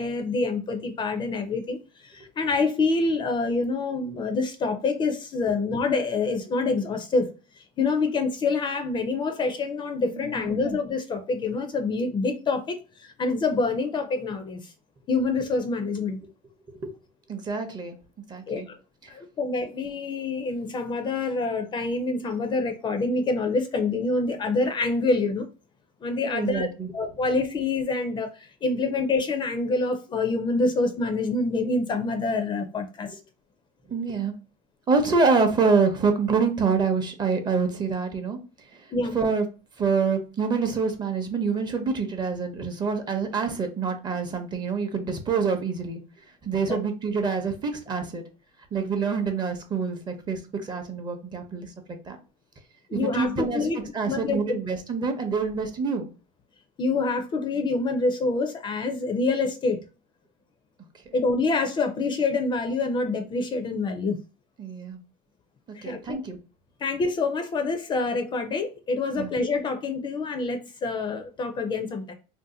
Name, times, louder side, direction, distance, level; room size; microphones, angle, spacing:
voice 1, 0.0-1.8 2.0-7.3 7.8-14.7 15.1-16.2 18.5-18.8 19.1-25.5 26.0-26.7 26.9-33.2 38.9-39.2 46.7-46.8 52.9-53.8 54.1-54.6 56.8-59.8 61.1-64.2 65.7-66.2 66.8-72.1, left 3 dB, 30° left, 0.4 m, -26 dB
voice 2, 10.0-10.6 16.8-16.9 17.3-18.0 18.3-18.7 19.0-19.1 26.3-26.9 33.9-34.3 34.9-38.4 38.7-39.5 39.8-46.0 46.4-48.2 48.7-51.7 52.1-52.2 52.9-56.1 61.1-61.2 64.6-65.0 65.8-66.4 69.1-69.3, right 5 dB, 25° right, 0.7 m, -26 dB
2.6 x 2.1 x 3.8 m
supercardioid pair, 130°, 17 cm